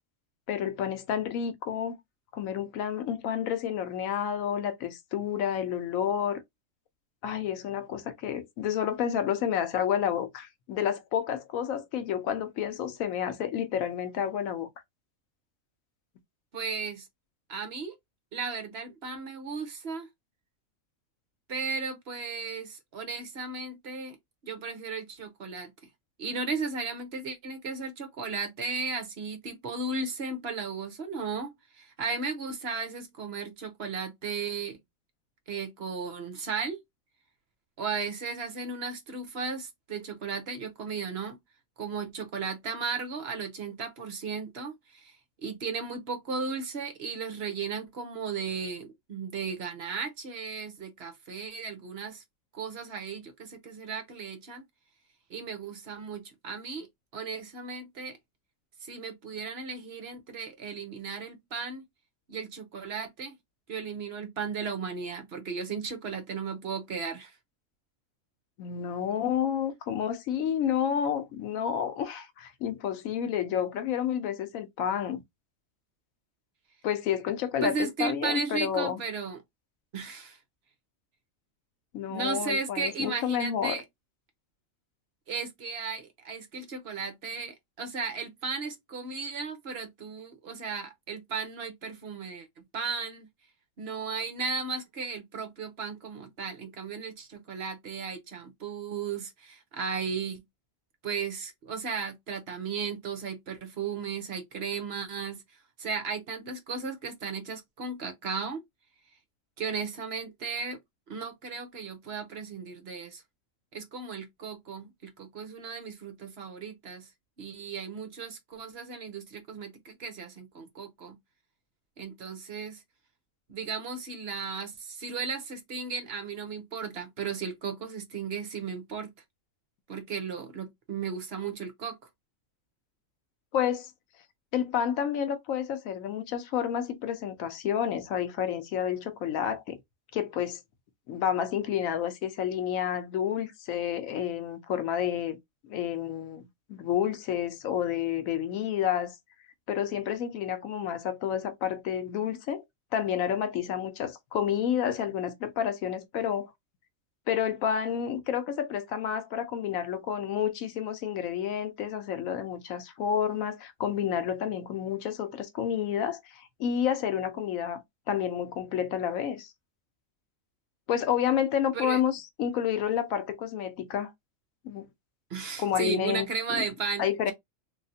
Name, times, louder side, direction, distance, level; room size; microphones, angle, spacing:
voice 1, 0.5-2.0 2.3-6.4 7.2-14.7 68.6-75.2 76.8-79.0 81.9-83.8 133.5-133.9 134.5-139.8 140.1-140.6 141.1-145.4 145.6-149.1 149.7-152.6 152.9-156.5 157.3-167.8 168.1-169.5 170.9-174.1 174.6-174.9 175.6-176.6 177.0-177.3, left 9 dB, 90° left, 1.0 m, -30 dB
voice 2, 16.5-17.1 17.5-17.9 18.3-20.1 21.5-24.2 24.4-25.7 26.2-34.8 35.5-36.8 37.8-41.4 41.8-52.2 52.5-54.6 55.3-56.9 57.1-58.2 58.8-61.8 62.3-63.4 63.7-67.3 77.6-79.4 79.9-80.4 82.1-83.8 85.3-93.3 93.8-100.4 101.0-105.4 105.8-108.6 109.6-110.8 111.1-113.2 113.7-117.1 117.4-121.2 122.0-122.8 123.5-129.1 129.9-132.0 171.7-172.0 175.3-177.3, right 5 dB, 55° right, 1.0 m, -35 dB
3.2 x 2.6 x 2.7 m
omnidirectional pair, 1.4 m